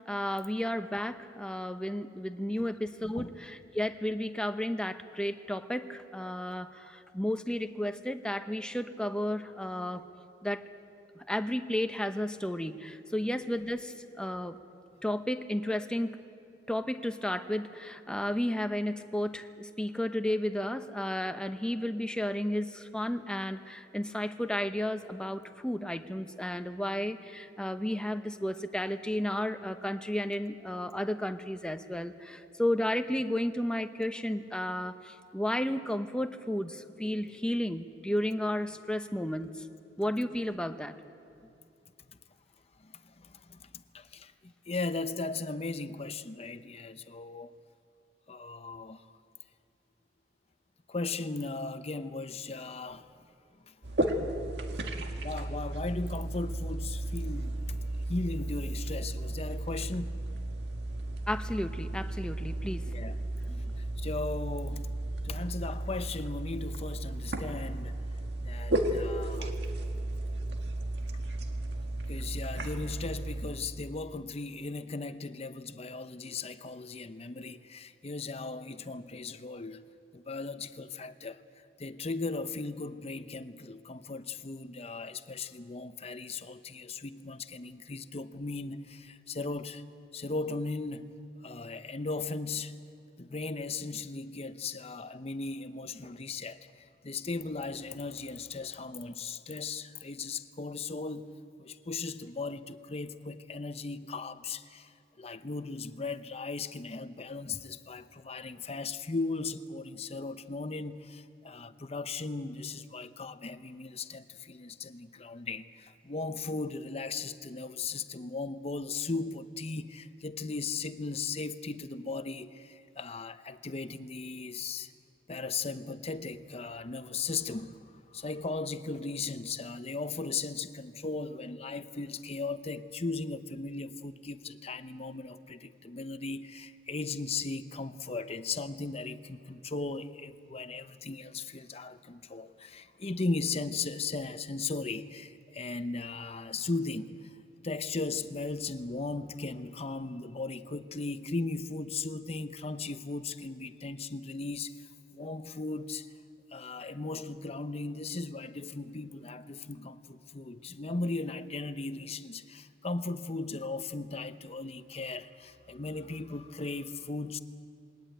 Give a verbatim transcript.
Uh, we are back uh, with, with new episode. Yet we'll be covering that great topic, uh, mostly requested that we should cover uh, that every plate has a story. So yes, with this uh, topic, interesting topic to start with, uh, we have an expert speaker today with us, uh, and he will be sharing his fun and insightful ideas about food items and why uh, we have this versatility in our uh, country and in uh, other countries as well. So, directly going to my question, uh, why do comfort foods feel healing during our stress moments? What do you feel about that? Yeah, that's that's an amazing question, right? Yeah, so uh, the question uh, again was uh, why, why why do comfort foods feel healing during stress? Was that a question? Absolutely, absolutely. Please. Yeah. So to answer that question, we need to first understand that. Uh, Because yeah, during stress, because they work on three interconnected levels: biology, psychology, and memory. Here's how each one plays a role. The biological factor. They trigger a feel-good brain chemical. Comforts food, uh, especially warm, fatty, salty, or sweet ones, can increase dopamine, serot- serotonin, uh, endorphins. The brain essentially gets uh, a mini emotional reset. They stabilize energy and stress hormones. Stress raises cortisol, which pushes the body to crave quick energy. Carbs like noodles, bread, rice can help balance this by providing fast fuel, supporting serotonin uh, production. This is why carb heavy meals tend to feel instantly grounding. Warm food relaxes the nervous system. Warm bowl of soup or tea literally signals safety to the body, uh, activating these parasympathetic uh, nervous system. Psychological reasons, uh, they offer a sense of control when life feels chaotic. Choosing a familiar food gives a tiny moment of predictability, agency, comfort. It's something that you can control if, when everything else feels out of control. Eating is sens- sen- sensory and uh, soothing. Texture, smells, and warmth can calm the body quickly. Creamy foods soothing, crunchy foods can be tension release. Warm foods, uh, emotional grounding. This is why different people have different comfort foods. Memory and identity reasons. Comfort foods are often tied to early care. Like many people crave foods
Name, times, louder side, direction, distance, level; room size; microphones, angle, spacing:
voice 1, 0.1-10.0 10.4-10.6 11.1-14.6 15.0-16.2 16.7-39.7 40.0-40.9 61.3-62.9 63.5-63.6, left 1 dB, 5° left, 0.8 m, -33 dB
voice 2, 42.8-47.5 48.3-49.1 50.9-53.1 53.7-53.8 55.2-57.8 58.1-60.2 62.9-63.2 63.4-63.6 64.0-64.9 65.2-67.9 68.4-69.6 72.1-79.8 80.1-81.4 81.8-89.8 90.1-91.1 91.4-92.7 93.2-101.3 101.6-104.9 105.2-124.9 125.3-127.8 128.1-147.1 147.6-154.7 155.1-156.1 156.5-167.4, left 3 dB, 35° left, 0.7 m, -37 dB
sound 1, 53.8-73.5, right 1 dB, 70° right, 1.9 m, -34 dB
22.0 x 18.5 x 9.1 m
head